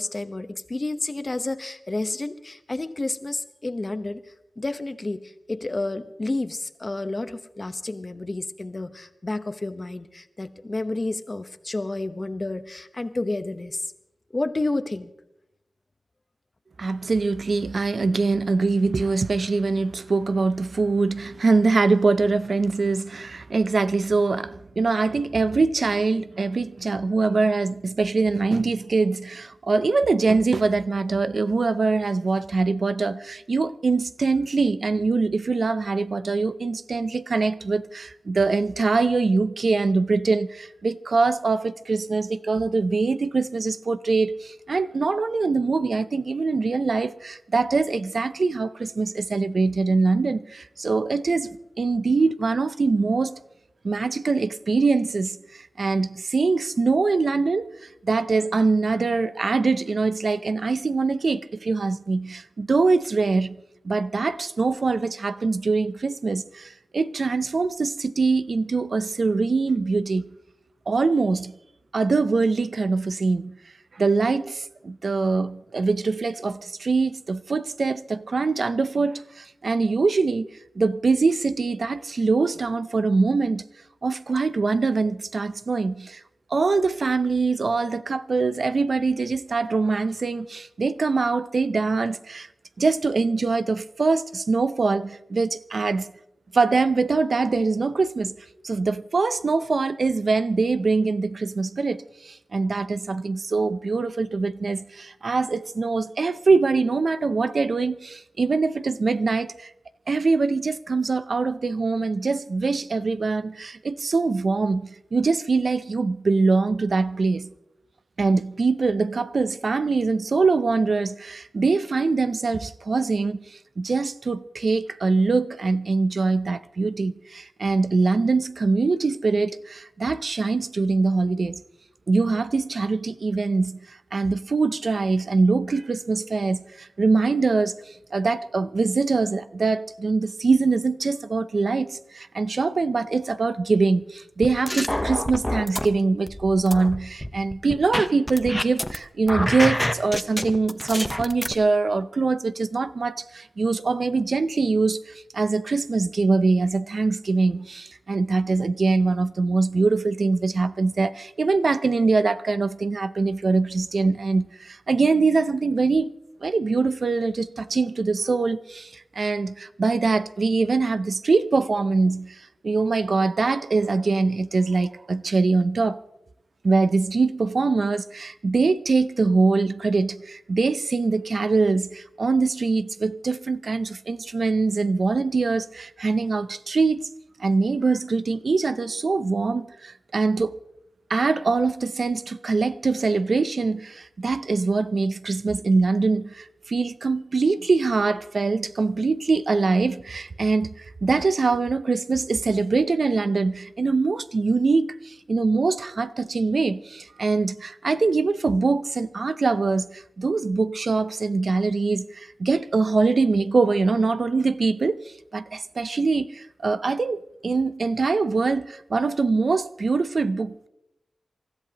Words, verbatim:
time or experiencing it as a resident, I think Christmas in London definitely it uh, leaves a lot of lasting memories in the back of your mind, that memories of joy, wonder, and togetherness. What do you think? Absolutely. I again agree with you, especially when you spoke about the food and the Harry Potter references. Exactly. So, uh, you know, I think every child, every child, whoever has, especially the nineties kids, or even the Gen Z for that matter, whoever has watched Harry Potter, you instantly, and you, if you love Harry Potter, you instantly connect with the entire U K and Britain because of its Christmas, because of the way the Christmas is portrayed, and not only in the movie, I think even in real life, that is exactly how Christmas is celebrated in London. So it is indeed one of the most magical experiences. And seeing snow in London, that is another added, you know, it's like an icing on a cake, if you ask me. Though it's rare, but that snowfall which happens during Christmas, it transforms the city into a serene beauty, almost otherworldly kind of a scene. The lights, the which reflects off the streets, the footsteps, the crunch underfoot, and usually the busy city that slows down for a moment of quiet wonder when it starts snowing. All the families, all the couples, everybody, they just start romancing. They come out, they dance, just to enjoy the first snowfall, which adds, for them, without that there is no Christmas. So the first snowfall is when they bring in the Christmas spirit, and that is something so beautiful to witness. As it snows, everybody, no matter what they're doing, even if it is midnight, everybody just comes out out of their home and just wish everyone. It's so warm, you just feel like you belong to that place. And people, the couples, families, and solo wanderers, they find themselves pausing just to take a look and enjoy that beauty. And London's community spirit, that shines during the holidays. You have these charity events and the food drives and local Christmas fairs, reminders uh, that uh, visitors, that you know, the season isn't just about lights and shopping, but it's about giving. They have this Christmas Thanksgiving which goes on, and a lot of people, they give, you know, gifts or something, some furniture or clothes which is not much used or maybe gently used, as a Christmas giveaway, as a Thanksgiving. And that is again one of the most beautiful things which happens there. Even back in India, that kind of thing happen if you're a Christian. And again, these are something very, very beautiful. It is touching to the soul. And by that, we even have the street performance. Oh my god, that is again, it is like a cherry on top, where the street performers, they take the whole credit. They sing the carols on the streets with different kinds of instruments, and volunteers handing out treats, and neighbors greeting each other so warm. And to add all of the sense to collective celebration, that is what makes Christmas in London feel completely heartfelt, completely alive. And that is how, you know, Christmas is celebrated in London in a most unique, in a most heart touching way. And I think even for books and art lovers, those bookshops and galleries get a holiday makeover, you know, not only the people, but especially, uh, I think in entire world, one of the most beautiful book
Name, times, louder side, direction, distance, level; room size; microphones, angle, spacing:
voice 1, 0.0-4.2 4.6-13.9 14.3-15.1, left 2 dB, 40° left, 1.0 m, -30 dB
voice 2, 16.8-53.3 53.8-57.7 58.0-70.3 70.9-71.6 71.9-73.6 73.9-80.5 80.8-83.6 84.0-86.2 86.5-92.5 92.8-96.1 96.5-98.3 98.6-109.7 110.1-117.5 118.2-131.6 132.1-166.1 166.4-176.0 176.6-187.1 187.4-190.6 191.1-220.7, right 4 dB, 70° right, 0.5 m, -23 dB
sound 1, 144.4-145.9 146.3-149.0 149.3-151.5, left 1 dB, 10° left, 0.9 m, -27 dB
27.5 x 13.5 x 2.9 m
wide cardioid pair, 60°, 0 cm